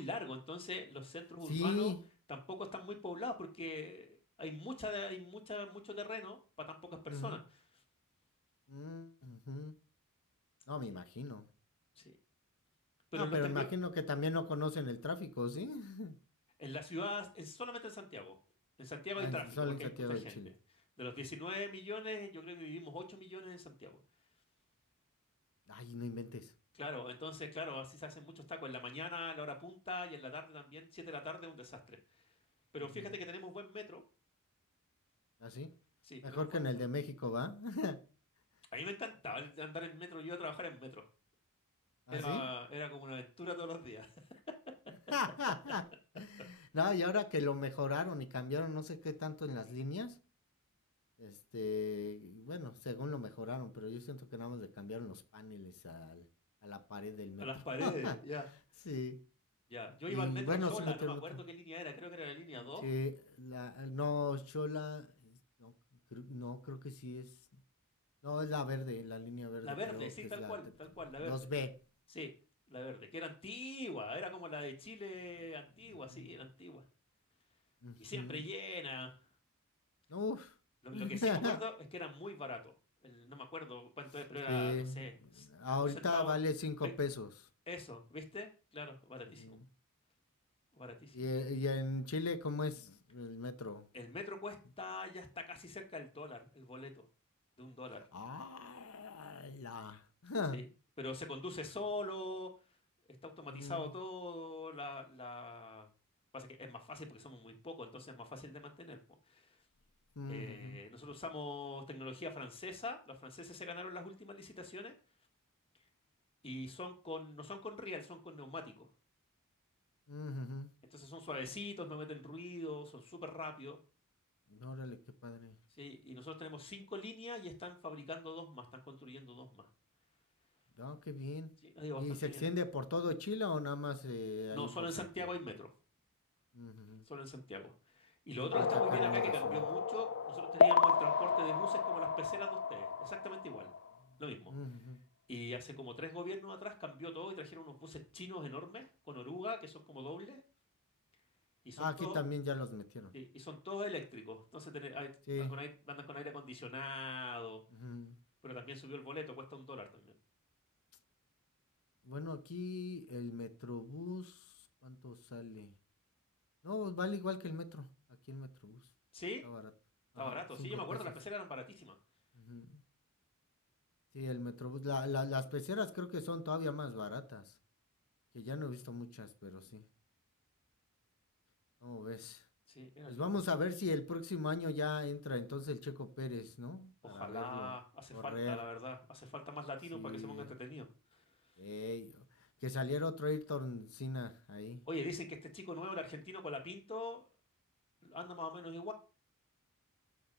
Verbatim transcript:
largo, entonces los centros sí. urbanos tampoco están muy poblados porque hay mucha hay mucha mucho terreno para tan pocas personas. Uh-huh. Uh-huh. No, me imagino. Sí. Pero, no, pero me imagino que también no conocen el tráfico, ¿sí? En la ciudad, es solamente en Santiago. En Santiago hay ah, tráfico, solo en Santiago de Chile. De los diecinueve millones, yo creo que vivimos ocho millones en Santiago. Ay, no inventes. Claro, entonces, claro, así se hacen muchos tacos. En la mañana, a la hora punta, y en la tarde también, siete de la tarde, un desastre. Pero fíjate que tenemos buen metro. ¿Ah, sí? Sí. Mejor que en el de México, ¿va? A mí me encantaba andar en metro, yo iba a trabajar en metro. ¿Ah, era, sí? Era como una aventura todos los días. No, y ahora que lo mejoraron y cambiaron no sé qué tanto en las líneas, este, bueno, según lo mejoraron, pero yo siento que nada más le cambiaron los paneles al, a la pared del metro. A las paredes, ya. Sí. Ya, yo iba y, al metro bueno, Xola, sí, no me acuerdo qué línea era, creo que era la línea dos. Sí, la, no, Xola, no, no, creo que sí es, no, es la verde, la línea verde. La verde, sí, tal cual, la, tal cual, la verde. dos B. Sí. La verde, que era antigua, era como la de Chile antigua, sí, era antigua. Uh-huh. Y siempre llena. Uf. Lo, lo que sí me acuerdo es que era muy barato. El, no me acuerdo cuánto es, pero era, sí. no sé. Ahorita vale cinco pesos. Eso, ¿viste? Claro, baratísimo. Baratísimo. ¿Y, y en Chile cómo es el metro? El metro cuesta, ya está casi cerca del dólar, el boleto, de un dólar. ¡Ah! La... Sí. Pero se conduce solo, está automatizado mm. todo, la, la... pasa que es más fácil porque somos muy pocos, entonces es más fácil de mantener. Mm. Eh, nosotros usamos tecnología francesa, los franceses se ganaron las últimas licitaciones y son con no son con riel, son con neumáticos. Mm-hmm. Entonces son suavecitos, no meten ruido, son súper rápidos. Órale, qué padre. Sí, y nosotros tenemos cinco líneas y están fabricando dos más, están construyendo dos más. No, qué bien. Sí, ¿y se extiende bien por todo Chile o nada más? Eh, no, solo en Santiago hay metro. Uh-huh. Solo en Santiago. Y lo otro que está muy bien acá, que cambió mucho, nosotros teníamos el transporte de buses como las peceras de ustedes, exactamente igual, lo mismo. Uh-huh. Y hace como tres gobiernos atrás cambió todo y trajeron unos buses chinos enormes con oruga, que son como dobles. Y son ah, aquí todos, también ya los metieron. Y, y son todos eléctricos, entonces tener, hay, sí. andan, con aire, andan con aire acondicionado, uh-huh. pero también subió el boleto, cuesta un dólar también. Bueno, aquí el Metrobús, ¿cuánto sale? No, vale igual que el metro, aquí el Metrobús. ¿Sí? Está barato. Está ah, barato, sí, yo me acuerdo, pesos. Las peceras eran baratísimas. Uh-huh. Sí, el Metrobús, la, la, las peceras creo que son todavía más baratas, que ya no he visto muchas, pero sí. ¿Cómo ves? Sí, pues vamos a ver si el próximo año ya entra entonces el Checo Pérez, ¿no? Ojalá, hace correr. falta, la verdad, hace falta más latino sí. para que se ponga entretenido. Ey, que saliera otro Ayrton Senna ahí. Oye, dicen que este chico nuevo, el argentino Colapinto, anda más o menos igual.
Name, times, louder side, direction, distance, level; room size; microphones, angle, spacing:
voice 1, 0.0-1.9 2.3-6.4 6.7-7.6 12.0-12.1 13.1-13.7 16.6-18.4 18.8-20.4 21.0-24.0 26.7-32.0 32.7-34.0 36.0-36.6 38.7-41.0 42.1-44.6 57.4-58.5 59.7-62.9 69.6-71.3 72.1-72.3 72.7-76.8 78.0-79.1 80.8-82.7 83.0-85.5 85.8-86.4 86.8-86.9 87.7-89.6 90.7-91.3 93.9-97.0 97.6-98.0 100.5-100.7 101.0-102.5 103.2-105.9 106.3-109.0 109.3-109.4 110.3-114.9 116.4-118.9 120.9-123.8 125.8-129.7 131.6-132.4 134.5-135.7 137.1-143.7 144.2-144.5 145.3-150.4 151.6-152.2 153.1-155.1 155.4-157.6 158.4-160.1 169.1-169.4 170.2-171.9 182.7-183.3 187.0-190.9 191.1-191.2 194.9-195.3 195.5-197.2 198.0-198.9, left 2 dB, 25° left, 1.6 m, -44 dB
voice 2, 1.5-2.0 7.1-7.4 8.7-9.7 10.7-11.4 13.1-16.2 19.2-20.5 25.7-26.5 32.9-33.1 35.4-35.7 36.2-38.0 42.1-42.5 45.1-45.8 46.1-50.2 51.2-56.2 56.6-57.4 57.8-58.2 58.9-59.2 60.1-61.2 62.6-65.7 66.1-67.3 68.2-70.1 70.4-70.5 71.2-71.7 76.1-76.3 77.8-78.4 80.1-80.5 80.9-81.6 84.5-87.3 89.4-89.6 91.1-93.9 98.1-100.6 103.5-103.9 110.2-110.8 120.1-120.7 124.5-125.5 130.8-131.5 132.0-135.3 136.5-137.0 138.4-139.6 144.5-145.0 151.8-153.1 155.3-155.5 157.8-158.1 162.0-164.4 164.8-165.7 166.6-167.8 168.3-168.8 169.4-169.6 170.1-171.0 172.4-172.8 174.1-177.4 178.3-179.8 181.8-182.4 183.1-187.7 188.1-188.6 189.9-190.5 191.6-192.2 192.6-194.8, left 3 dB, 85° left, 1.0 m, -39 dB
sound 1, 138.5-143.9, left 6 dB, 55° left, 0.4 m, -32 dB
13.0 x 6.2 x 4.0 m
head